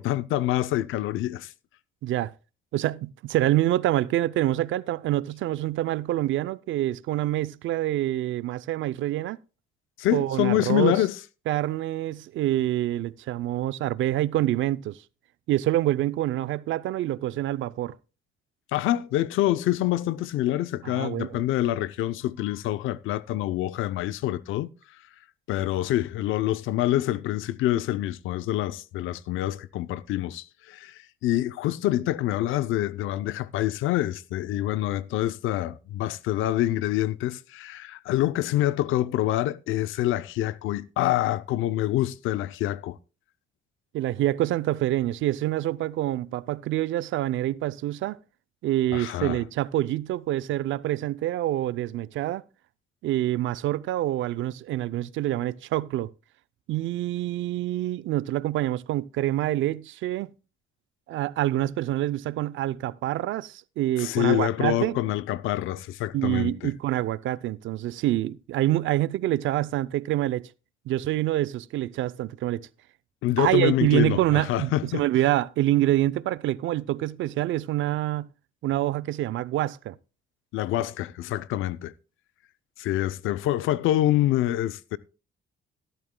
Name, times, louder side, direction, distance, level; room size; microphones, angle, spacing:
voice 1, 0.0-1.5 10.0-11.2 18.7-24.7 25.5-43.0 48.9-49.4 64.0-66.7 73.2-75.0 80.5-81.9 82.8-85.0, left 14 dB, 85° left, 0.6 m, -26 dB
voice 2, 2.7-9.4 10.1-11.0 11.5-15.0 15.5-18.0 20.8-21.4 43.9-48.2 48.6-52.4 53.0-56.1 56.7-60.3 61.1-65.0 66.1-70.5 70.9-72.7 73.4-78.3 78.6-80.0, right 14 dB, 75° right, 0.5 m, -26 dB
14.0 x 12.0 x 2.2 m
cardioid pair, 90°, 20 cm